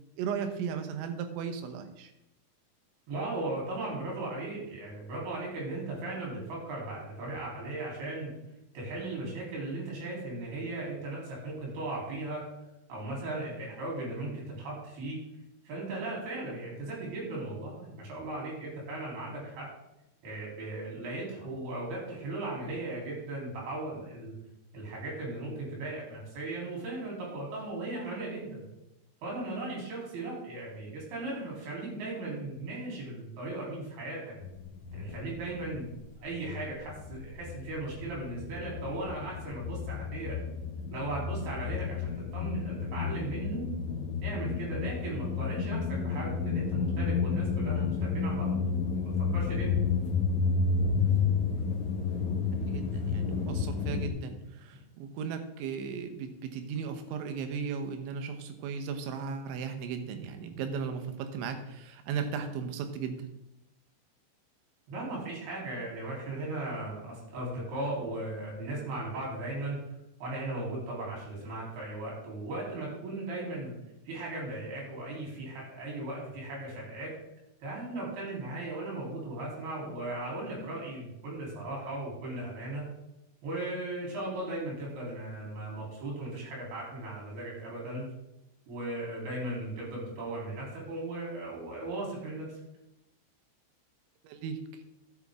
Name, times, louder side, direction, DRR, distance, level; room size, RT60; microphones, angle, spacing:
voice 1, 0.2-2.1 52.7-63.2 94.2-94.8, right 6 dB, 75° right, 7 dB, 3.2 m, -36 dB
voice 2, 3.1-8.4 8.7-12.5 12.9-15.2 15.7-19.7 20.2-24.4 24.7-28.6 29.2-34.3 34.9-35.9 36.2-40.4 40.9-43.7 44.2-48.6 49.0-49.7 64.9-69.8 70.2-73.8 74.1-77.1 77.6-82.8 83.4-88.1 88.7-92.5, right 2 dB, 55° right, -3 dB, 5.2 m, -37 dB
sound 1, 34.4-36.0 36.3-54.1, left 5 dB, 90° left, 1.6 m, -31 dB
12.0 x 8.2 x 3.6 m, 0.89 s
omnidirectional pair, 5.6 m